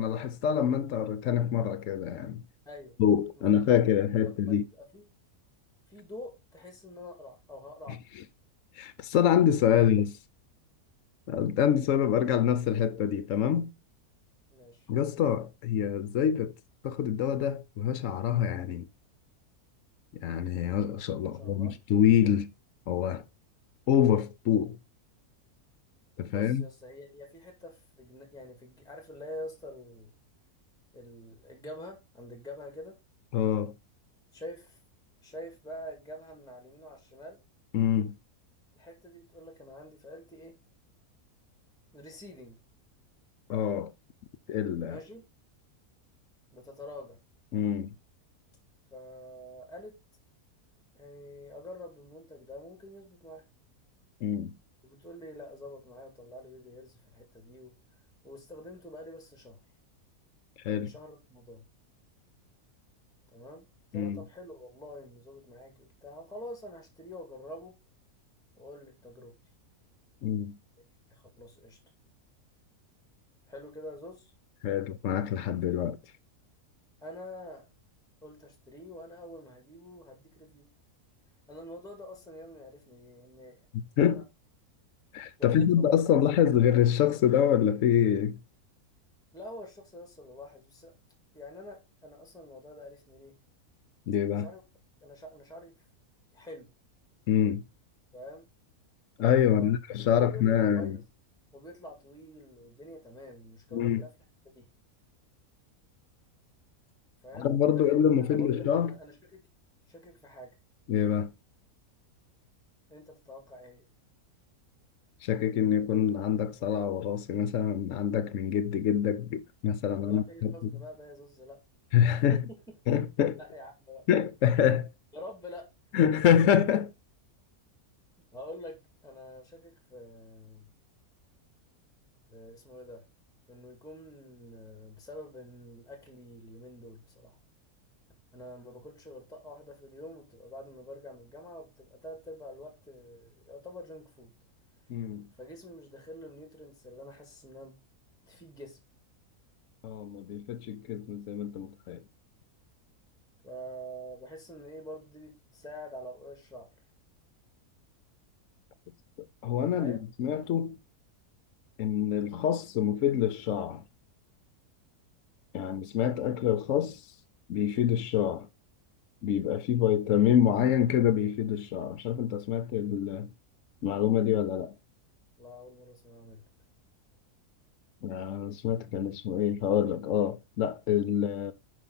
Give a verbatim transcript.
انا لاحظتها لما انت وريتني في مرة كده يعني. ايوه. ضوء، انا بالظبط. فاكر الحتة لما دي. يبقى في في ضوء تحس ان انا اقرع او هقرع. بس انا عندي سؤال بس. عندي سؤال برجع لنفس الحتة دي، تمام. ماشي. يا اسطى، هي ازاي بت- تاخد الدواء ده وهي شعرها يعني؟ يعني هي ما شاء الله هو شعرها. مش طويل، هو اوفر في الطول، انت بص يا فاهم. اسطى، هي هي في حته في جن... يعني في الج... عارف اللي هي يا اسطى ال- ال- الجبهه، عند الجبهه كده. اه. شايف شايف بقى الجبهه من على اليمين وعلى الشمال. امم. الحته دي تقول لك انا عندي في عيلتي ايه، ريسيدنج. اه. ال ماشي. بتتراجع. امم. فقالت يعني اجرب المنتج ده ممكن يظبط معايا. امم. وبتقول لي لا ظبط معايا وطلع لي بيبي هيرز في الحته دي و... واستخدمته بقالي بس شهر، في حلو. شهر رمضان. تمام. قلت لها طب امم. حلو والله انه ظابط معاكي وبتاع، خلاص انا هشتريه واجربه واقول لك تجربتي. امم. خلاص قشطه. حلو كده يا زوز. حلو معاك لحد دلوقتي. انا قلت اشتريه، وانا اول ما هجيبه هديك ريفيو. انا الموضوع ده اصلا يعني يعرفني ايه ان انا طب في حد وريتهم اصلا الناس. لاحظ غير الشخص ده ولا في؟ لا هو الشخص ده اصلا اللي لاحظ بس. يعني انا انا اصلا الموضوع ده عرفني ليه. ليه انا بقى؟ شعري انا شعري انا شعري حلو. امم. فاهم. ايوه، إنك فالشعري شعرك بيطلع ناعم. كويس وبيطلع طويل والدنيا تمام، المشكله كلها امم. في الحته دي. عارف فاهم. برضو ايه لكن اللي انا مفيد بقول لك للشعر؟ انا انا شاكك شاكك في حاجه. ايه بقى؟ انت تتوقع ايه؟ شاكك ان يكون عندك صلع وراثي مثلا، عندك من جد جدك مثلا لا ايه عندك. الحزن بقى ده يا زوز، لا. لا يا عم لا. يا رب لا. هقول لك انا شاكك في في اسمه ايه ده، في انه يكون بسبب ان الاكل اليومين دول بصراحه. انا ما باكلش غير طاقه واحده في اليوم، وبتبقى بعد ما برجع من الجامعه، وبتبقى تلات ارباع الوقت يعتبر جانك فود. مم. فجسمي مش داخل له النيوترينتس اللي انا حاسس انها تفيد الجسم. اه، ما بيفتش الجسم زي ما انت متخيل. فبحس ان ايه برضه دي بتساعد على وقوع الشعر. هو انا معايا. اللي سمعته ان الخس مفيد للشعر، يعني سمعت اكل الخس بيفيد الشعر، بيبقى فيه فيتامين معين كده بيفيد الشعر. مش عارف انت سمعت المعلومة دي ولا لا؟ لا اول مره اسمعها منك. يعني سمعت كان اسمه ايه، هقول لك. اه لا،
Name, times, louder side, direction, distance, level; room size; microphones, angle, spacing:
voice 1, 0.0-2.4 3.0-4.6 8.7-10.1 11.3-13.7 14.9-16.5 16.8-18.9 20.1-22.5 22.9-23.2 23.9-24.8 26.2-26.7 33.3-33.7 37.7-38.2 43.5-43.9 44.5-45.0 47.5-47.9 54.2-54.6 60.6-60.9 63.9-64.2 70.2-70.6 74.6-76.0 83.7-84.2 85.1-88.4 94.1-94.5 97.3-97.6 99.2-101.0 103.7-104.0 107.3-109.0 110.9-111.3 115.2-120.7 121.9-122.4 122.9-123.4 124.1-124.9 125.9-126.9 144.9-145.3 149.8-152.0 159.4-160.8 161.8-163.8 165.5-167.1 167.5-168.5 169.2-173.3 173.8-174.7 178.0-181.5, left 9 dB, 65° left, 0.9 m, -26 dB
voice 2, 2.7-3.0 3.6-3.8 4.2-5.0 5.9-8.0 9.7-9.9 14.5-14.9 21.3-21.8 26.3-30.1 30.9-33.0 34.3-34.8 35.2-37.4 38.7-40.6 41.9-42.6 44.8-45.2 46.5-47.2 48.9-49.9 50.9-53.4 54.8-57.7 58.2-59.6 60.7-61.7 63.3-63.6 63.9-67.7 68.5-69.3 71.1-71.8 73.5-74.3 77.0-77.7 78.2-80.7 81.5-83.7 84.1-84.2 85.4-86.2 89.3-90.9 91.3-93.3 94.3-94.6 95.0-95.7 96.3-96.7 98.1-98.5 99.5-99.7 100.1-101.0 101.5-104.7 107.2-107.9 108.3-109.4 109.9-110.5 112.9-113.9 119.9-121.6 122.3-122.4 123.4-124.1 125.1-125.7 128.3-128.8 129.0-130.7 132.3-133.1 133.5-137.4 138.3-144.3 145.3-147.8 148.3-148.8 153.4-156.7 159.7-160.0 175.4-176.4, left 1 dB, ahead, 2.0 m, -46 dB
11.5 x 4.9 x 3.9 m
omnidirectional pair, 1.6 m